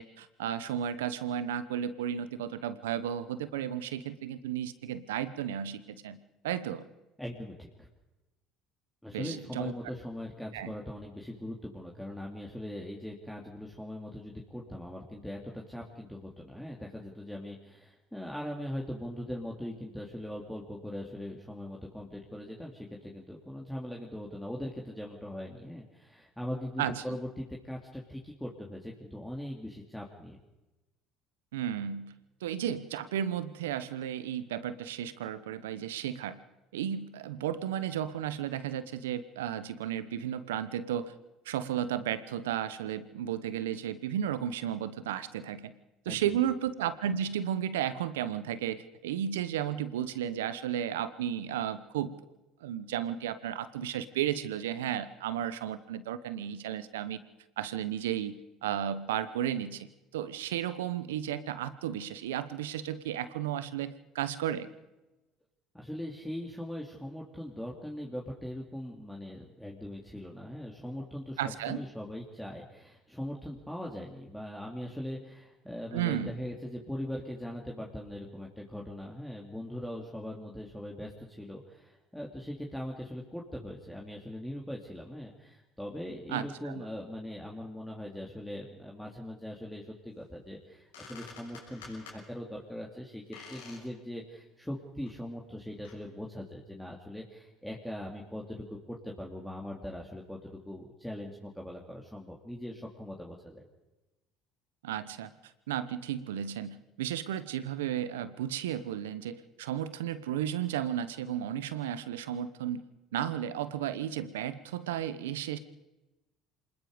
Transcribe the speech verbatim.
আ সময়ের কাজ সময়ে না করলে পরিণতি কতটা ভয়াবহ হতে পারে এবং সেক্ষেত্রে কিন্তু নিজ থেকে দায়িত্ব নেওয়া শিখেছেন। তাই তো? একদমই ঠিক। আসলে বেশ সময় মতো চমৎকার! সময়ের কাজ হ্যাঁ। করাটা অনেক বেশি গুরুত্বপূর্ণ। কারণ আমি আসলে এই যে কাজগুলো সময় মতো যদি করতাম, আমার কিন্তু এতটা চাপ কিন্তু হতো না। হ্যাঁ? দেখা যেত যে আমি আ আরামে হয়তো বন্ধুদের মতোই কিন্তু আসলে অল্প, অল্প করে আসলে সময় মতো কমপ্লিট করে যেতাম। সেক্ষেত্রে কিন্তু কোন ঝামেলা কিন্তু হতো না। ওদের ক্ষেত্রে যেমনটা হয়নি। হ্যাঁ? আমাকে কিন্তু আচ্ছা। পরবর্তীতে কাজটা ঠিকই করতে হয়েছে কিন্তু অনেক বেশি চাপ নিয়ে। হুম। তো এই যে চাপের মধ্যে আসলে এই ব্যাপারটা শেষ করার পরে বা এই যে শেখার, এই আ বর্তমানে যখন আসলে দেখা যাচ্ছে যে আ জীবনের বিভিন্ন প্রান্তে তো সফলতা, ব্যর্থতা আসলে বলতে গেলে যে বিভিন্ন রকম সীমাবদ্ধতা আসতে থাকে। তো একদমই সেগুলোর ঠিক। প্রতি আপনার দৃষ্টিভঙ্গিটা এখন কেমন থাকে? এই যে যেমনটি বলছিলেন যে আসলে আপনি আ খুব আম যেমনটি আপনার আত্মবিশ্বাস বেড়েছিল যে হ্যাঁ, আমার সমর্থনের দরকার নেই। এই চ্যালেঞ্জটা আমি আসলে নিজেই আ পার করে নিচ্ছি। তো সেরকম এই যে একটা আত্মবিশ্বাস, এই আত্মবিশ্বাসটা কি এখনো আসলে কাজ করে? আসলে সেই সময় সমর্থন দরকার নেই ব্যাপারটা এরকম মানে একদমই ছিল না। হ্যাঁ? সমর্থন তো আচ্ছা। সবসময় সবাই চায়। সমর্থন পাওয়া যায়নি বা আমি আসলে অ্যা মানে হুম। দেখা গেছে যে পরিবারকে জানাতে পারতাম না এরকম একটা ঘটনা। হ্যাঁ? বন্ধুরাও সবার মধ্যে সবাই ব্যস্ত ছিল। আ তো সেক্ষেত্রে আমাকে আসলে করতে হয়েছে। আমি আসলে নিরুপায় ছিলাম। হ্যাঁ? তবে আচ্ছা। এইরকম আ মানে আমার মনে হয় যে আসলে আ মাঝে, মাঝে আসলে সত্যি কথা যে আসলে সমর্থনহীন থাকারও দরকার আছে। সেই ক্ষেত্রে নিজের যে শক্তি, সমর্থ সেইটা আসলে বোঝা যায় যে না আসলে একা আমি কতটুকু করতে পারবো বা আমার দ্বারা আসলে কতটুকু চ্যালেঞ্জ মোকাবেলা করা সম্ভব। নিজের সক্ষমতা বোঝা যায়। আচ্ছা। না, আপনি ঠিক বলেছেন। বিশেষ করে যেভাবে আ বুঝিয়ে বললেন যে, সমর্থনের প্রয়োজন যেমন আছে এবং অনেক সময় আসলে সমর্থন না হলে অথবা এই যে ব্যর্থতায় এসে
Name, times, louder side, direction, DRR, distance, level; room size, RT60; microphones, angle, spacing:
voice 1, 0.0-6.2 6.4-6.8 9.1-9.8 10.5-10.7 26.8-27.0 31.5-32.1 32.4-36.4 36.7-41.1 41.5-45.7 46.0-52.2 52.6-57.2 57.6-64.7 71.4-71.8 75.9-76.3 86.3-86.8 104.8-105.3 105.7-112.8 113.1-115.6, right 10 dB, 90° right, 14 dB, 1.0 m, -33 dB
voice 2, 7.2-7.9 9.0-30.4 46.0-46.4 65.7-71.4 71.7-103.7, left 1 dB, 5° left, -1 dB, 3.2 m, -41 dB
sound 1, 90.6-90.7 90.9-92.2 93.3-93.9 94.3-94.4 95.0-95.1 95.8-96.0, left 4 dB, 90° left, 6.3 m, -48 dB
26.5 x 20.5 x 5.2 m, 1.0 s
hypercardioid pair, 70°, 0 cm